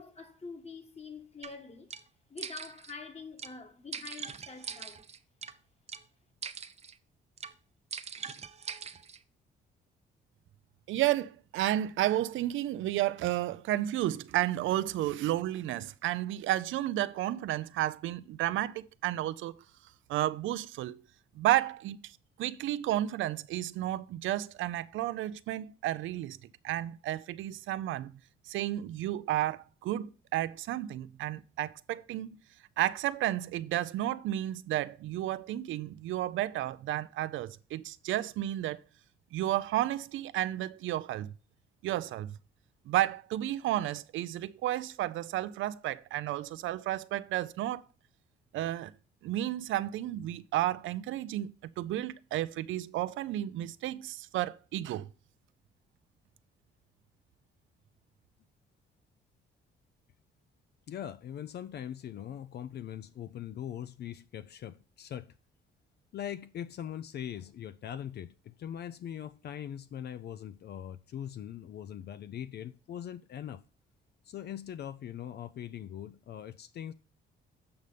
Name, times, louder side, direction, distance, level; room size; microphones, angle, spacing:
voice 1, 0.0-1.9 2.3-5.0, left 4 dB, 30° left, 1.4 m, -46 dB
sound 1, 1.4-1.5 1.9-2.0 2.4-2.9 3.4-3.5 3.9-5.5 5.9-6.0 6.4-6.9 7.4-7.5 7.9-9.2, right 6 dB, 35° right, 0.6 m, -42 dB
voice 2, 10.9-19.5 20.1-21.0 21.3-26.4 26.6-28.1 28.5-32.4 32.8-38.8 39.3-41.3 41.8-42.4 42.9-47.8 48.5-48.9 49.2-55.1, right 14 dB, 80° right, 0.4 m, -32 dB
voice 3, 60.9-65.3 66.1-73.6 74.3-76.9, left 10 dB, 55° left, 0.4 m, -41 dB
7.9 x 5.4 x 5.0 m
cardioid pair, 90°, 20 cm